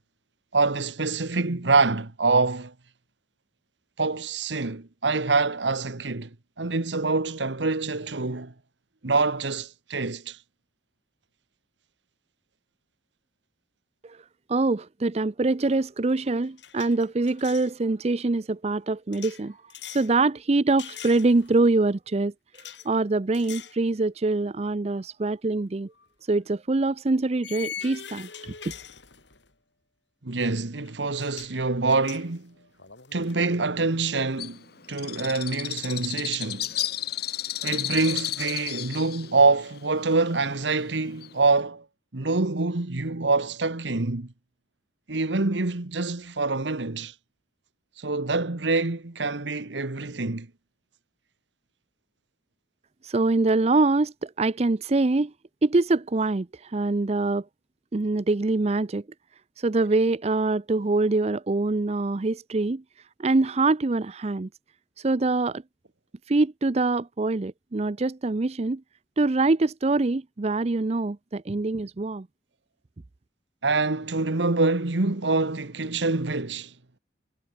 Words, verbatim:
or the specific brand of popsicle I had as a kid. And it's about temperature too, not just taste. Oh, the temperature is crucial and the physical sensation is a part of medicine. So that heat of spreading through your chest or the brain freeze a chill and a sweating thing. So it's a full of sensory re- restart. Yes, it forces your body to pay attention to a new sensation. It brings the loop of whatever anxiety or low mood you are stuck in, even if just for a minute. So that break can be everything. So in the last, I can say it is a quiet and uh, mm, daily magic. So the way uh, to hold your own uh, history and heart your hands. So the feet to the pilot, not just the mission to write a story where you know the ending is warm. And to remember, you are the kitchen witch.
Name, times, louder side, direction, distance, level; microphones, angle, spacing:
voice 1, 0.5-2.7 4.0-6.3 6.6-8.5 9.0-10.4 30.2-32.5 33.1-36.9 37.6-41.8 42.1-44.3 45.1-47.1 48.0-50.5 73.6-76.7, right 3 dB, 80° right, 1.4 m, -25 dB
voice 2, 14.5-19.6 19.9-22.3 22.8-25.9 26.3-28.5 53.0-55.3 55.6-57.4 57.9-59.0 59.6-62.8 63.2-64.5 65.0-65.6 66.3-68.8 69.2-72.3, right 3 dB, 35° right, 0.5 m, -24 dB
sound 1, 15.6-15.8 16.1-17.7 19.1-20.1 20.8-21.7 22.5-22.9 23.3-23.8 24.3-24.4 25.9-26.1 27.4-29.5 30.9-31.0 31.2-31.6 31.9-33.4, left 8 dB, 80° left, 7.1 m, -42 dB
Bird, 34.4-41.6, left 13 dB, 60° left, 1.3 m, -33 dB
head